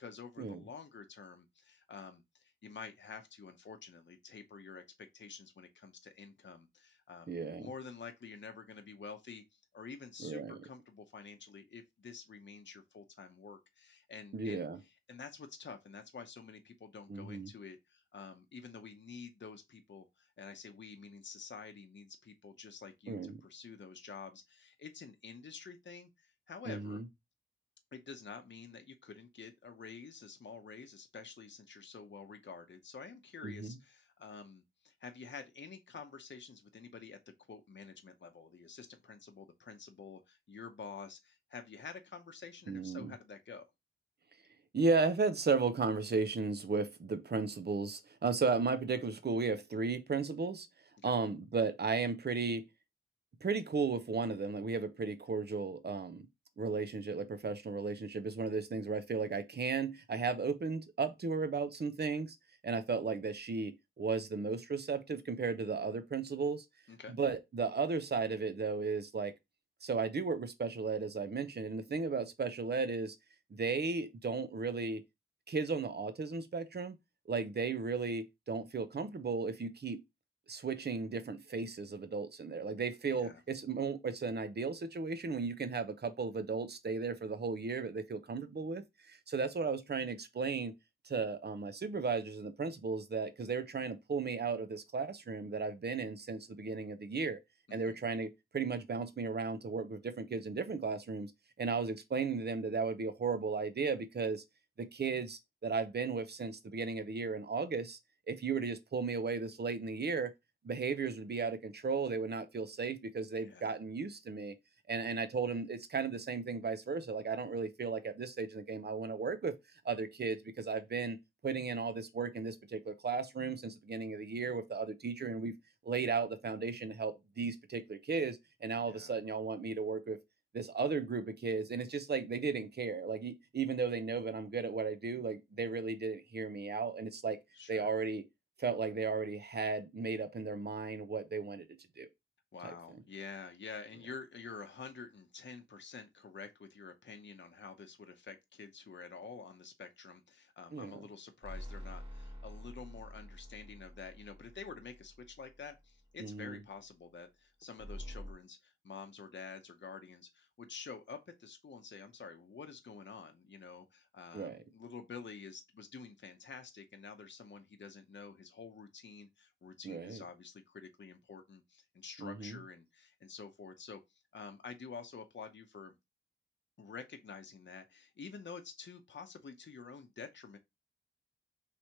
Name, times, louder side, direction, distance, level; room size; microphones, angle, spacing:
voice 1, 0.0-27.0 27.9-37.2 37.5-43.6 51.0-51.1 66.9-67.2 83.1-83.4 97.7-98.0 113.4-113.8 128.9-129.1 137.5-137.9 142.5-174.0 174.3-175.9 176.8-180.6, left 5 dB, 60° left, 0.7 m, -49 dB
voice 2, 7.3-7.7 10.2-10.6 14.3-14.8 17.1-17.5 23.1-23.4 26.6-27.1 33.4-33.8 42.7-43.1 44.7-50.7 51.0-52.7 53.4-56.3 56.6-62.4 62.6-66.6 67.1-69.3 69.8-73.1 73.5-75.0 75.5-77.0 77.3-80.0 80.5-90.7 91.0-97.4 97.7-101.3 101.6-104.4 104.8-108.0 108.3-110.3 110.6-114.5 114.9-119.5 119.8-121.2 121.4-125.5 125.8-130.2 130.5-137.4 137.7-138.2 138.6-141.7 142.0-142.1 150.7-151.0 156.2-156.6 164.3-164.6 169.8-170.2 172.2-172.6, right 4 dB, 50° right, 0.7 m, -35 dB
sound 1, 151.4-155.9 157.8-158.3, equal, 25° right, 1.1 m, -47 dB
3.3 x 2.9 x 4.5 m
wide cardioid pair, 60°, 21 cm